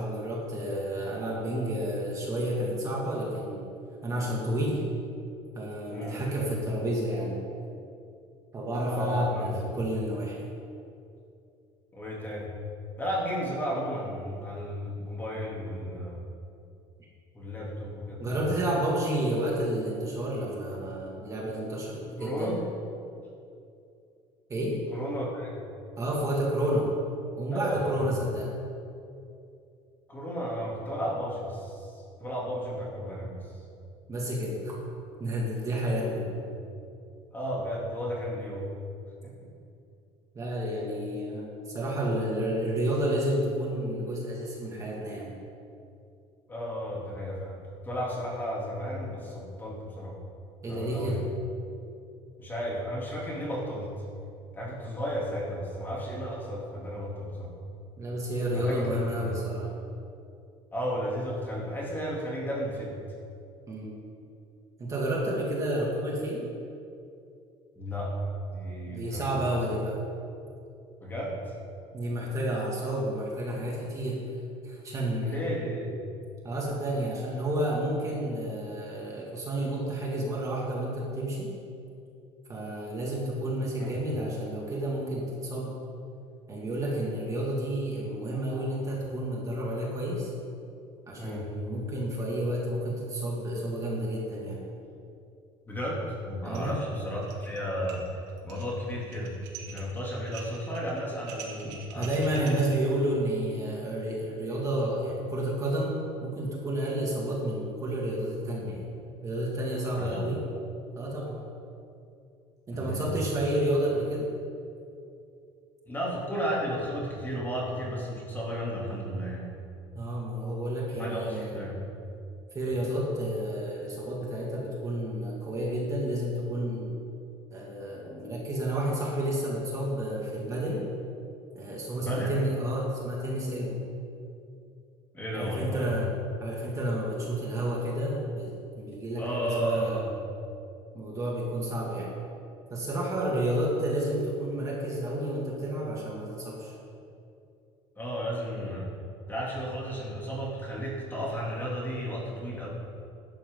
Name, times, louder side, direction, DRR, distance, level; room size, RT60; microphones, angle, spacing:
voice 1, 0.0-3.7 4.0-4.9 5.5-7.4 8.5-10.5 18.2-22.6 24.5-24.8 26.0-26.9 27.4-28.5 34.1-34.8 35.2-36.3 40.3-45.4 50.6-51.2 58.0-59.7 63.7-64.0 64.8-66.5 68.9-70.0 71.9-74.2 74.6-75.4 76.4-81.5 82.5-85.8 86.5-90.3 91.1-94.6 96.4-96.8 101.9-108.9 109.2-110.4 111.0-111.4 112.7-114.3 119.9-121.6 122.5-126.9 127.5-130.8 131.5-133.8 135.3-136.1 136.4-140.0 140.9-142.1 142.7-146.8, right 1 dB, 25° right, -4 dB, 2.8 m, -30 dB
voice 2, 5.9-6.2 8.9-9.6 11.9-12.5 13.0-16.2 17.3-18.3 22.2-22.6 24.9-25.6 27.5-28.1 30.1-31.9 32.2-33.4 35.8-36.6 37.3-38.7 39.2-39.5 46.5-47.6 47.8-50.2 50.7-51.2 52.4-53.9 54.5-57.5 58.5-59.4 60.7-62.9 67.8-68.2 68.5-69.5 71.0-71.4 75.2-75.9 83.8-84.0 91.2-91.5 95.7-99.4 99.7-102.2 102.5-102.6 109.9-110.3 112.7-113.1 115.9-119.5 120.9-121.8 131.9-132.4 135.1-136.0 139.2-140.2 148.0-148.9 149.3-152.7, equal, 15° left, -5 dB, 3.6 m, -33 dB
sound 1, 96.5-96.8 97.1-97.6 97.9-102.6, right 6 dB, 75° right, 2.3 m, -45 dB
15.0 x 12.0 x 4.2 m, 2.6 s
cardioid pair, 130°, 12 cm